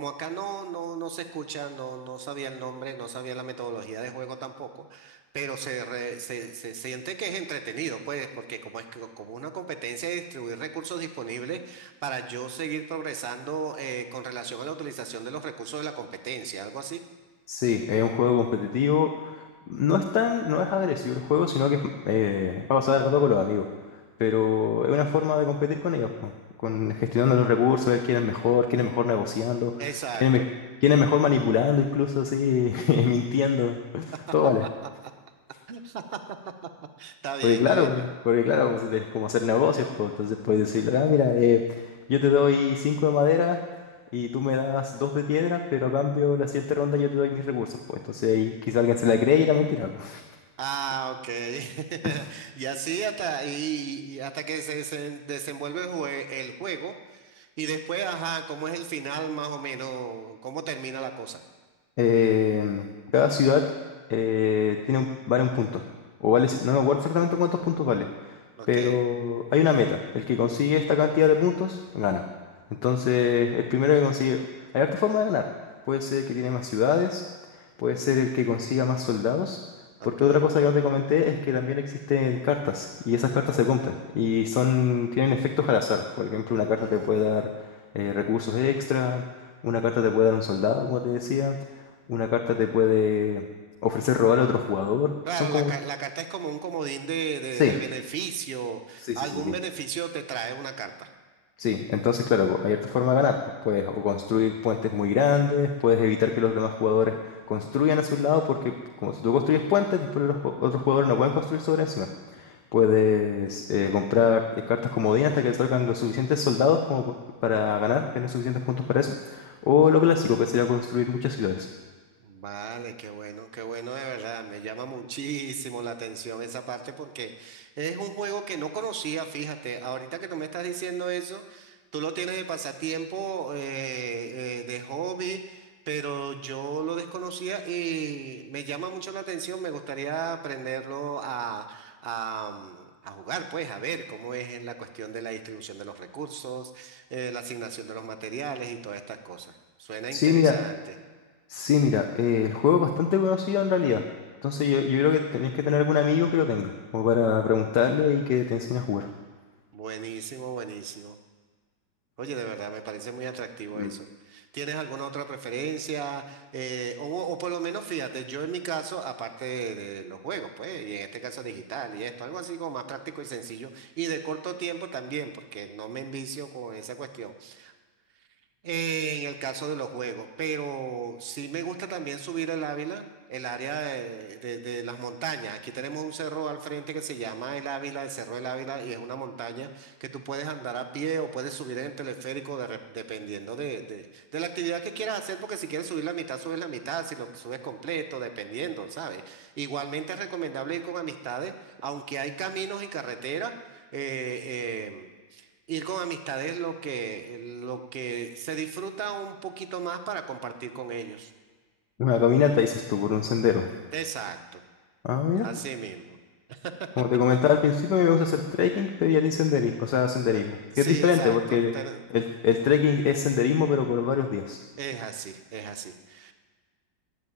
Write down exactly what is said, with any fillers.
Como acá no, no, no se escucha, no, no sabía el nombre, no sabía la metodología de juego tampoco, pero se, re- se, se siente que es entretenido, pues, porque como es que- como una competencia de distribuir recursos disponibles para yo seguir progresando eh, con relación a la utilización de los recursos de la competencia, algo así. Sí, es un juego competitivo. No es tan, no es agresivo el juego, sino que es eh, para pasar el rato con los amigos. Pero es una forma de competir con ellos, po, con gestionando los recursos, ver quién es mejor, quién es mejor negociando, quién es, Exacto. me- quién es mejor manipulando, incluso así, mintiendo. Todo vale. Está bien, Porque está claro, bien. porque claro, pues, es como hacer negocios, pues, entonces puedes decirle, ah, mira, eh, yo te doy cinco de madera y tú me das dos de piedra, pero a cambio la siguiente ronda yo te doy mis recursos, pues entonces ahí quizá alguien se la cree y la mentira. Ah, ok. Y así hasta, y, y hasta que se, se desenvuelve el jue- el juego. Y después, ajá, ¿cómo es el final más o menos? ¿Cómo termina la cosa? Eh, cada ciudad eh, tiene un, vale un punto, o vale, no me acuerdo exactamente cuántos puntos vale, Ok. pero hay una meta, el que consigue esta cantidad de puntos gana. Entonces, el primero que consigue, hay otra forma de ganar, puede ser el que tiene más ciudades, puede ser el que consiga más soldados, Ok. porque otra cosa que no te comenté es que también existen cartas, y esas cartas se compran, y son, tienen efectos al azar. Por ejemplo, una carta te puede dar eh, recursos extra, una carta te puede dar un soldado, como te decía, una carta te puede ofrecer robar a otro jugador. Son Claro, la, ca- como... la carta es como un comodín de, de- de Sí, beneficio. sí, sí, sí, Algún sí. beneficio te trae una carta. Sí, entonces claro, pues, hay otra forma de ganar. Puedes o construir puentes muy grandes, puedes evitar que los demás jugadores construyan a su lado, porque como si tú construyes puentes, después los ju- otros jugadores no pueden construir sobre encima. Puedes eh, comprar eh, cartas comodín hasta que salgan los suficientes soldados como para ganar, tener suficientes puntos para eso. O lo clásico, que sería construir muchas ciudades. Vale, qué bueno, qué bueno de verdad. Me llama muchísimo la atención esa parte porque es un juego que no conocía, fíjate. Ahorita que tú me estás diciendo eso, tú lo tienes de pasatiempo, eh, eh, de hobby, pero yo lo desconocía y me llama mucho la atención. Me gustaría aprenderlo a, a, a jugar, pues, a ver cómo es la cuestión de la distribución de los recursos, eh, la asignación de los materiales y todas estas cosas. Suena Sí, interesante. mira, sí, mira, eh, el juego es bastante conocido en realidad. Entonces yo, yo creo que tenéis que tener algún amigo que lo tenga, como para preguntarle y que te enseñe a jugar. Buenísimo, buenísimo. Oye, de verdad, me parece muy atractivo eso. ¿Tienes alguna otra preferencia? Eh, o, o por lo menos, fíjate, yo en mi caso, aparte de, de los juegos, pues, y en este caso digital y esto, algo así como más práctico y sencillo, y de corto tiempo también, porque no me envicio con esa cuestión. Eh, en el caso de los juegos, pero sí me gusta también subir el Ávila, el área de, de- de las montañas. Aquí tenemos un cerro al frente que se llama el Ávila, el Cerro del Ávila, y es una montaña que tú puedes andar a pie o puedes subir en teleférico de re- dependiendo de, de- de la actividad que quieras hacer, porque si quieres subir la mitad, subes la mitad, si lo subes completo, dependiendo, ¿sabes? Igualmente es recomendable ir con amistades, aunque hay caminos y carreteras. eh, eh, Ir con amistades es lo que, lo que se disfruta un poquito más para compartir con ellos. Una caminata, dices tú, por un sendero. Exacto, Ah, mira. así mismo. Como te comentaba al principio, a mí me gusta hacer trekking, pero ya di senderismo, o sea, senderismo. Que es Sí, diferente exacto. porque Ten- el, el trekking es senderismo, pero por varios días. Es así, es así.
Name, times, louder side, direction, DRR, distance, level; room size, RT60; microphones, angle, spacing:
voice 1, 0.0-17.0 29.8-30.4 35.7-36.2 37.0-38.1 50.6-61.4 68.6-69.0 80.0-80.4 86.8-87.3 95.2-101.1 122.2-149.5 149.8-150.8 159.7-161.2 162.2-177.7 178.6-211.3 213.9-214.6 215.4-216.2 216.5-216.7 220.3-220.5 220.7-222.0 224.8-226.3, right 7 dB, 45° right, 9 dB, 0.8 m, -34 dB
voice 2, 17.5-21.8 22.0-23.6 24.2-26.3 26.6-29.7 30.2-30.4 30.8-34.7 37.4-43.6 44.1-50.2 52.0-52.2 62.0-62.8 63.1-63.6 64.1-65.8 66.2-68.1 68.7-72.2 72.8-74.4 74.7-75.5 75.9-77.2 77.8-79.6 80.0-87.7 87.9-89.2 89.6-91.6 92.1-93.4 93.8-95.1 95.4-95.7 97.5-97.7 99.1-99.5 101.6-103.4 103.6-108.7 109.0-112.1 112.3-117.1 117.4-121.7 150.1-150.6 151.5-154.0 154.4-159.1 163.7-163.9 212.0-213.7 215.0-215.5 217.0-221.7 222.1-224.6, left 8 dB, 70° left, 5 dB, 1.4 m, -23 dB
14.5 x 8.3 x 9.6 m, 1.5 s
omnidirectional pair, 2.0 m